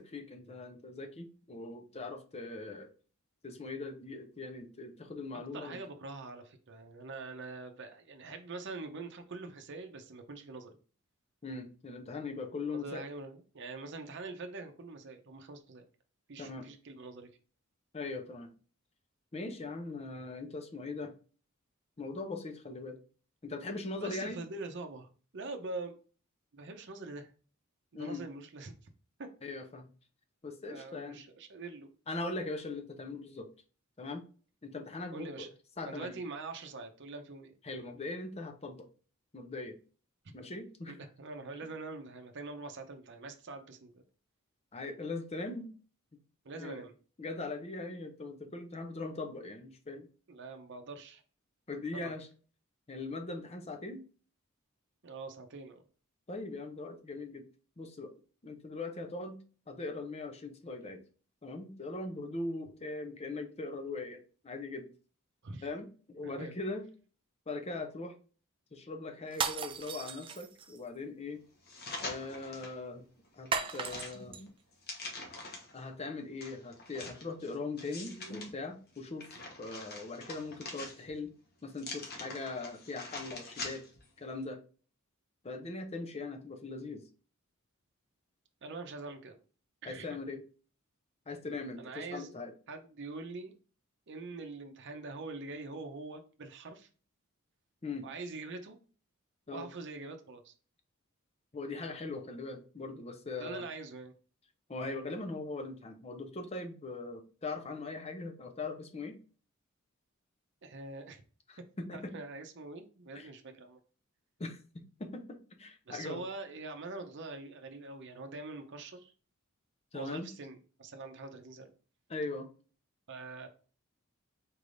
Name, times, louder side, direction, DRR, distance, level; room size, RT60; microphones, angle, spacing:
voice 1, 0.0-2.9 3.4-5.8 11.4-13.1 16.4-16.7 17.9-18.5 19.3-21.1 22.0-23.0 23.4-24.4 27.9-28.2 29.4-29.9 30.4-31.2 32.1-33.5 34.0-34.3 34.6-35.5 35.8-36.2 37.6-38.9 39.3-39.8 40.3-41.0 44.7-45.7 46.1-46.2 46.6-46.8 47.2-50.1 51.7-52.3 52.9-54.0 56.3-57.5 57.8-58.1 58.4-61.0 61.4-64.9 65.6-66.9 67.5-68.1 68.7-71.4 72.0-73.1 73.3-74.4 75.3-75.4 75.7-79.3 79.6-81.3 81.6-83.8 84.2-84.6 85.4-87.0 89.8-90.4 91.3-92.5 97.8-98.1 99.5-99.7 101.5-103.6 104.7-109.2 111.5-112.2 113.1-113.3 114.4-114.6 115.0-116.3 119.9-120.3 122.1-122.5, left 3 dB, 30° left, 7 dB, 0.6 m, -40 dB
voice 2, 5.3-10.7 12.7-15.8 16.3-17.3 24.0-25.9 26.5-27.3 27.9-28.7 29.2-29.3 30.6-31.9 35.1-35.5 35.8-37.5 40.9-44.0 46.4-46.9 50.3-51.2 52.0-52.1 55.0-55.8 65.4-65.7 66.2-66.5 88.6-89.4 89.8-90.2 91.8-92.4 92.7-93.5 94.1-96.9 98.0-98.8 99.5-100.5 103.4-104.1 110.6-111.2 111.9-113.8 115.9-119.1 119.9-121.7 123.1-123.5, right 3 dB, 55° right, 6 dB, 0.7 m, -44 dB
sound 1, 69.3-70.8 73.5-74.4, right 6 dB, 25° right, 0.3 m, -36 dB
sound 2, 71.7-72.8 73.2-75.8 76.4-78.5 79.0-81.3 81.7-84.1 84.4-84.5, left 2 dB, 50° left, 1.1 m, -44 dB
4.5 x 3.4 x 2.5 m, 0.38 s
head